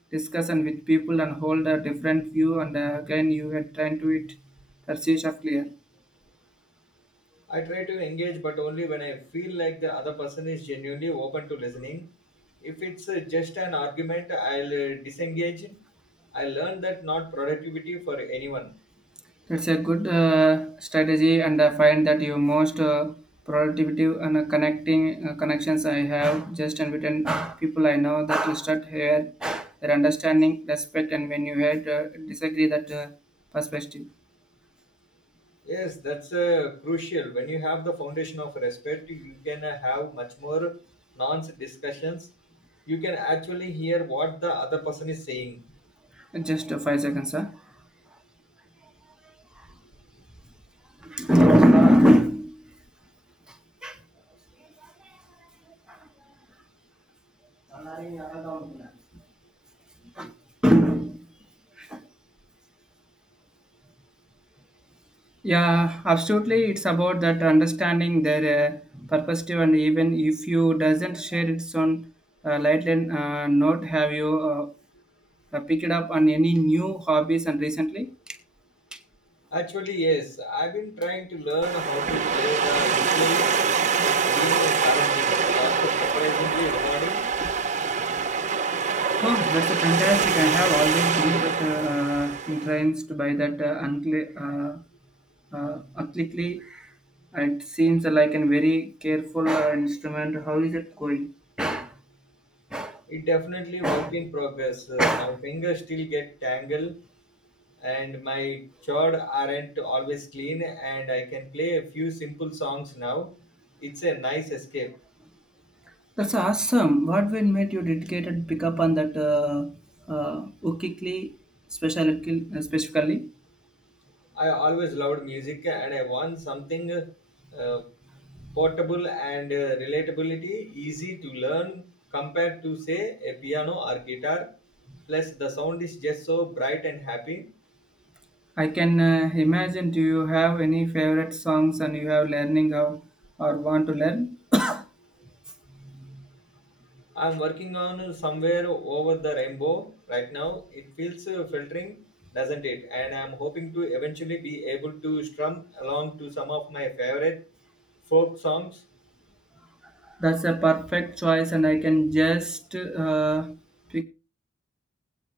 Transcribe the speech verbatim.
discussion with people and hold a different view and uh, again you are trying to it that's it of clear. I try to engage, but only when I feel like the other person is genuinely open to listening. If it's uh, just an argument, I'll uh, disengage. I learned that not productivity for anyone. That's a good uh, strategy, and I find that you most uh, productivity and uh, connecting uh, connections I have just and written people I know that you start here, their understanding, respect, and when you had uh, disagree that uh, perspective. Yes, that's uh, crucial. When you have the foundation of respect, you can uh, have much more nonce discussions. You can actually hear what the other person is saying. Just uh, five seconds, sir. Yeah, absolutely. It's about that understanding their uh, perspective, and even if you doesn't share its on uh, lightly uh, note, have you uh, uh, picked up on any new hobbies and recently? Actually, yes, I've been trying to learn how to play the ukulele. It's been challenging, but also surprisingly rewarding. Oh, that's a fantastic! I have always been uh, inclined to buy that uh, uncli- uh, uh, unclically. It seems like a very careful uh, instrument. How is it going? It definitely work in progress. Uh, my fingers still get tangled, and my chord aren't always clean. And I can play a few simple songs now. It's a nice escape. That's awesome. What when made you dedicated pick up on that uh, uh, ukikli specifically? Specifically, I always loved music, and I want something uh, portable and uh, relatability, easy to learn compared to say a piano or guitar. Plus, the sound is just so bright and happy. I can uh, imagine. Do you have any favorite songs and you have learning how or want to learn? I'm working on somewhere over the rainbow right now. It feels uh, filtering, doesn't it? And I'm hoping to eventually be able to strum along to some of my favorite folk songs. That's a perfect choice, and I can just uh, pic-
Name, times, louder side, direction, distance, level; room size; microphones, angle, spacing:
voice 1, 0.1-4.4 4.9-5.7 19.5-23.1 23.5-33.1 33.5-34.1 46.3-47.6 51.0-52.5 53.5-53.6 53.8-54.0 54.8-55.1 55.9-56.0 57.7-58.9 60.2-60.3 60.6-61.2 61.8-62.0 65.4-72.1 72.4-74.7 75.5-78.4 78.9-79.0 89.2-94.8 95.5-96.9 97.3-101.3 101.6-101.9 102.7-103.0 103.8-104.2 105.0-105.4 116.2-119.8 120.1-121.3 121.8-123.3 127.7-127.8 128.3-128.6 134.9-135.0 138.6-143.0 143.4-144.9 145.7-146.3 160.1-163.5 163.9-164.0, right 1 dB, 5° right, 0.8 m, -23 dB
voice 2, 7.5-12.1 12.6-15.8 16.3-18.7 35.6-40.7 41.2-42.3 42.9-45.6 79.5-83.5 84.0-87.3 103.1-106.9 107.8-113.3 113.8-114.9 124.3-127.1 127.5-127.8 128.6-131.8 132.1-134.5 135.1-137.5 147.1-152.0 152.3-157.4 158.1-158.8, right 1 dB, 70° left, 2.8 m, -29 dB
sound 1, 81.6-92.8, right 5 dB, 40° right, 0.9 m, -24 dB
20.5 x 8.4 x 3.1 m
head